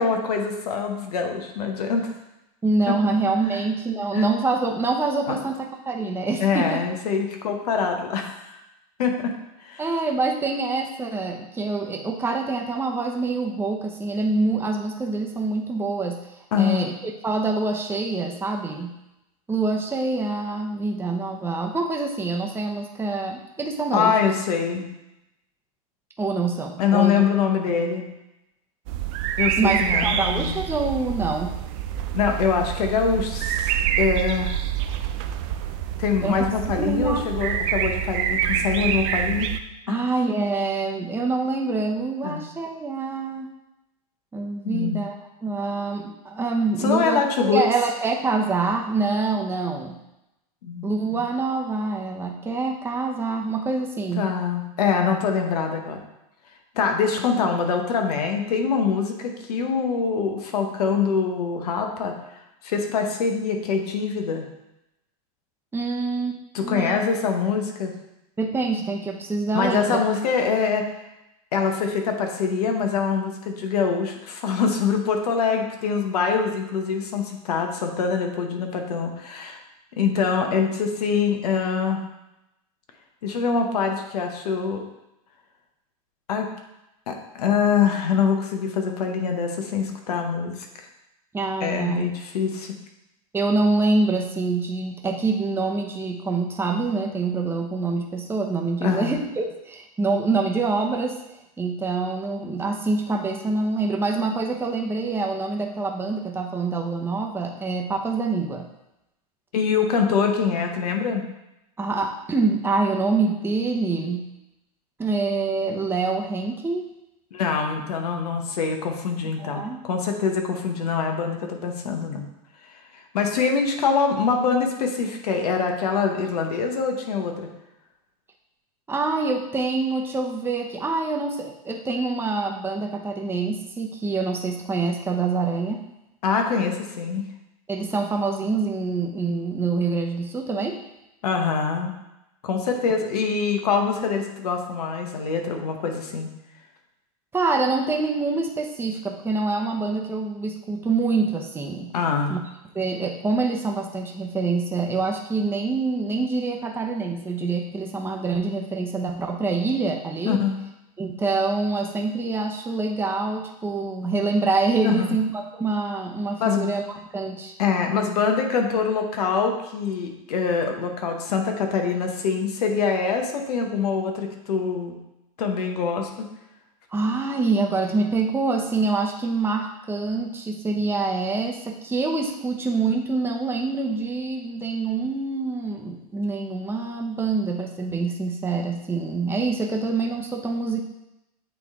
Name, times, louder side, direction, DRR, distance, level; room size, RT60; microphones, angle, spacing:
voice 1, 0.0-2.1 2.9-3.0 4.1-4.3 5.3-5.4 6.4-8.6 9.0-9.3 9.6-9.8 16.5-16.9 23.9-24.9 26.8-28.1 29.4-30.6 32.1-34.6 36.0-39.5 39.9-40.0 42.2-42.5 44.7-45.0 46.8-47.6 50.6-50.9 54.2-56.0 56.7-62.2 62.6-64.5 66.5-67.9 69.5-70.8 71.5-79.6 80.0-82.0 83.2-84.8 86.3-86.5 87.1-90.9 91.6-92.8 98.8-99.2 109.5-111.3 117.3-122.3 123.1-127.5 136.2-137.2 141.2-141.9 142.4-146.3 151.9-152.3 160.2-160.6 164.8-165.2 166.4-166.7 167.6-175.0 175.4-176.3, left 6 dB, 80° left, 4 dB, 1.1 m, -24 dB
voice 2, 2.6-6.8 9.8-16.2 16.6-18.9 19.5-24.1 26.2-27.2 27.7-27.8 29.5-31.5 36.2-37.2 39.9-43.5 44.3-50.0 50.8-54.3 65.7-67.0 68.4-70.0 91.3-92.1 93.3-101.2 101.6-108.7 111.8-114.2 115.0-116.9 119.4-119.8 128.9-135.8 137.7-140.8 147.3-151.9 152.3-152.4 152.7-160.4 161.0-166.8 167.1-167.5 176.9-190.8, right 3 dB, 10° right, 2 dB, 0.8 m, -25 dB
sound 1, 28.9-39.6, right 10 dB, 50° right, 0.5 m, -26 dB
8.2 x 3.3 x 3.6 m, 0.90 s
hypercardioid pair, 115°, 20 cm